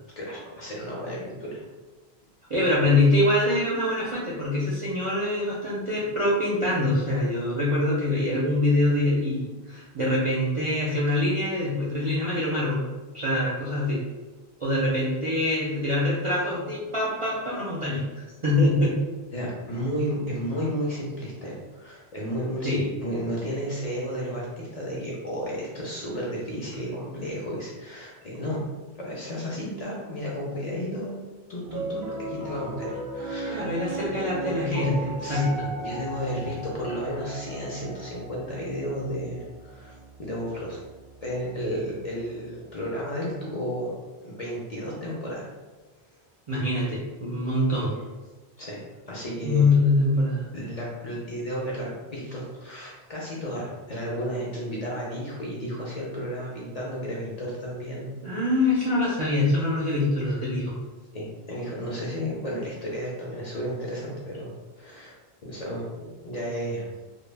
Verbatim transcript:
que no va a ser una buena pintura. Oye, pero aprendiste igual de una buena fuente, porque ese señor es bastante pro pintando. O sea, yo recuerdo que veía algún video de él y de repente hacía una línea y después tres líneas más y era un árbol. O sea, cosas así. O de repente te tiraban retratos así, pa, pa, pa, una montaña. Ya, muy, es muy, muy simplista él. Es muy, muy Sí, simple. Muy- no tiene ese ego de los artistas de que, oh, esto es súper difícil y complejo. y se- eh, no, se hace así, ta, mira con cuidadito, tú, tú, tú, aquí te va a poner. claro, él acerca el arte a la gente, exacto. Yo debo haber visto por lo menos cien, ciento cincuenta videos de, de Bob Ross. El, el, el programa de él tuvo veintidós temporadas. Imagínate, un montón. Sí, así Un que montón de temporadas. la, y debo haberla visto casi todas. En algunas invitaba al hijo y el hijo hacía el programa pintando, que era pintor también. Ah, eso no lo sabía, eso no los he visto, los del hijo. Sí, el hijo, no sé si, bueno, la historia de él también es súper interesante, pero o sea, ya es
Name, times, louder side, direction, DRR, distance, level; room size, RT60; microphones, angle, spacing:
voice 1, 0.2-1.6 19.3-28.6 29.0-31.2 31.5-33.7 34.6-35.5 35.8-40.8 41.2-43.9 44.2-45.5 48.6-49.7 50.5-58.1 60.3-60.4 61.1-64.5 64.8-65.1 65.4-66.9, equal, 50° left, -5 dB, 0.5 m, -33 dB
voice 2, 2.5-12.8 13.1-14.0 14.6-19.0 22.6-22.9 33.5-34.9 35.3-35.5 46.5-47.9 49.4-50.5 58.2-60.7, left 2 dB, 50° right, -7 dB, 0.4 m, -24 dB
Piano, 31.6-42.0, right 2 dB, 80° right, 0.8 m, -36 dB
2.1 x 2.1 x 3.2 m, 1.2 s
omnidirectional pair, 1.1 m